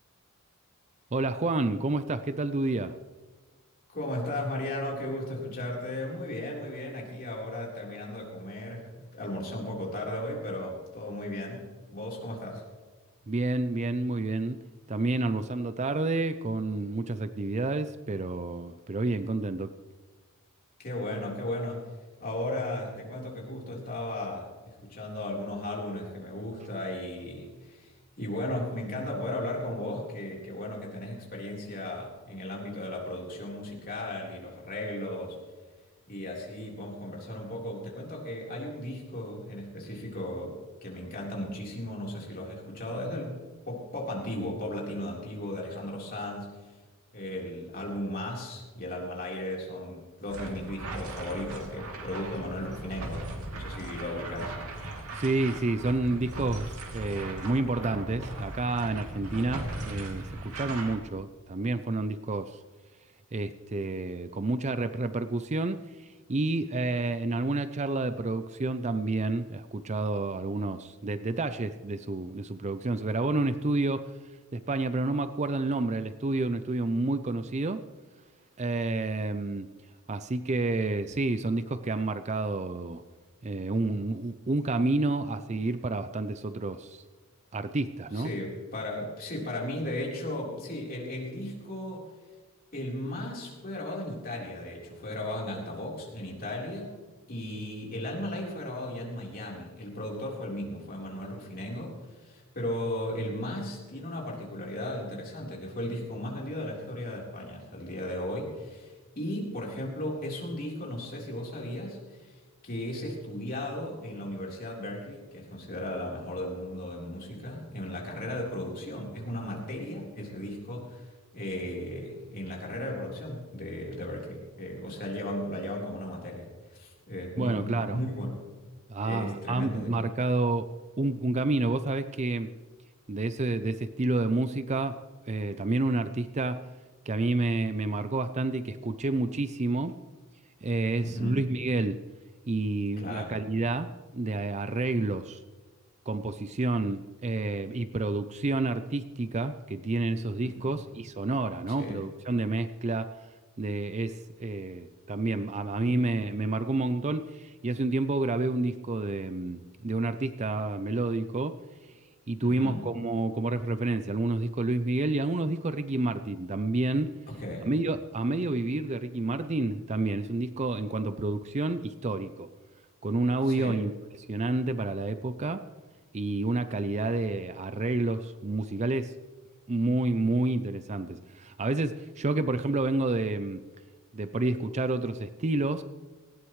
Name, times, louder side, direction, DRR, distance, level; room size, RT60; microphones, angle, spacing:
voice 1, 1.1-3.0 13.3-14.6 14.9-19.7 55.1-62.6 63.3-74.1 74.5-77.8 78.6-79.7 80.1-83.0 83.4-87.0 87.5-88.3 127.4-128.0 128.9-130.7 131.0-132.5 133.1-135.0 135.3-136.6 137.1-140.0 140.6-142.0 142.5-145.4 146.1-153.1 153.6-161.6 162.3-167.1 167.6-172.5 173.0-173.9 174.3-175.6 176.1-179.1 179.7-183.6 184.1-185.8, right 2 dB, 30° right, 11 dB, 0.5 m, -29 dB
voice 2, 3.9-12.6 20.8-21.9 22.2-35.4 36.1-43.4 43.7-46.5 47.1-53.3 53.5-54.6 88.1-92.0 92.7-96.9 97.3-112.3 112.6-128.4 129.0-129.9 141.0-141.4 143.0-143.4 150.4-150.8 151.8-152.0 155.9-156.0 162.4-162.8 167.3-167.7 173.5-173.8, left 1 dB, 40° left, -2 dB, 4.0 m, -36 dB
sound 1, 50.3-60.9, right 2 dB, 75° right, 2.9 m, -38 dB
19.0 x 16.5 x 3.2 m, 1.3 s
head